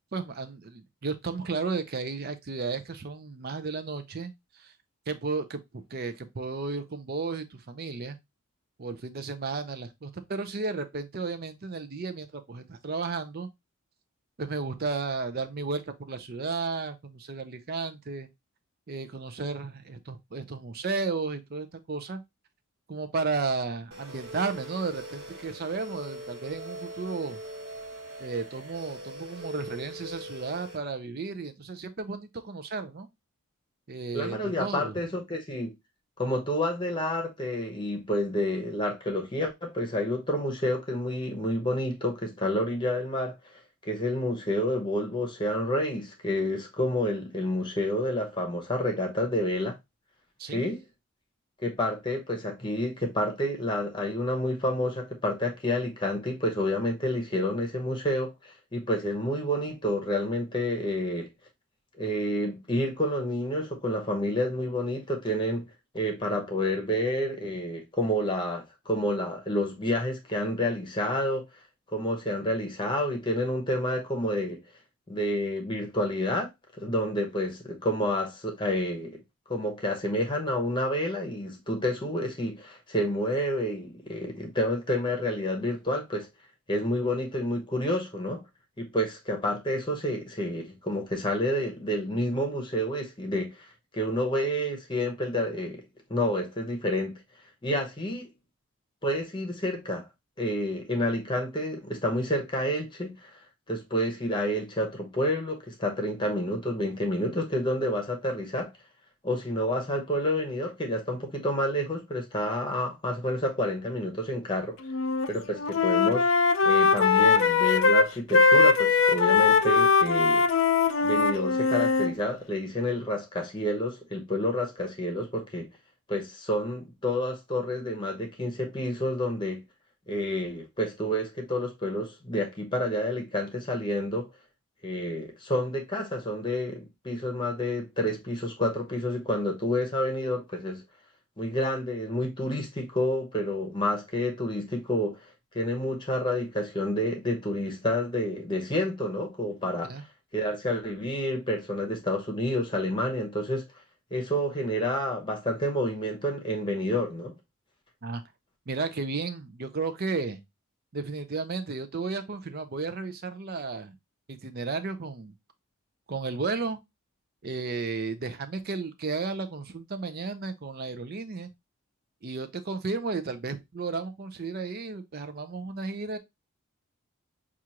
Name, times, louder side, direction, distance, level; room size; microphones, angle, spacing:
voice 1, 0.1-4.7 5.1-8.2 8.8-13.5 14.4-18.3 18.9-22.2 22.9-27.4 28.2-33.1 33.9-34.9 50.4-50.7 149.8-150.0 158.0-158.2 158.7-160.4 160.9-164.0 164.3-165.3 166.1-166.8 167.4-171.5 172.2-176.2, right 4 dB, 45° right, 0.5 m, -33 dB
sound 1, 23.9-30.8, right 1 dB, 60° right, 1.4 m, -41 dB
voice 2, 34.1-35.7 36.2-43.3 43.8-49.8 50.5-50.8 51.6-61.3 62.0-65.7 65.9-71.4 71.9-74.6 75.1-76.5 76.8-79.2 79.5-86.3 86.7-88.4 88.8-93.6 93.9-95.8 96.1-97.2 97.6-98.3 99.0-100.1 100.4-103.3 103.7-108.7 109.2-114.8 115.3-116.3 116.6-120.5 121.0-125.7 126.1-129.6 130.1-134.3 134.8-140.8 141.4-145.3 145.5-150.0 150.3-153.6 154.1-157.3, left 1 dB, 20° left, 0.9 m, -29 dB
Wind instrument woodwind instrument, 114.9-115.3 115.6-122.1, left 5 dB, 65° left, 0.4 m, -21 dB
6.1 x 2.5 x 2.8 m
head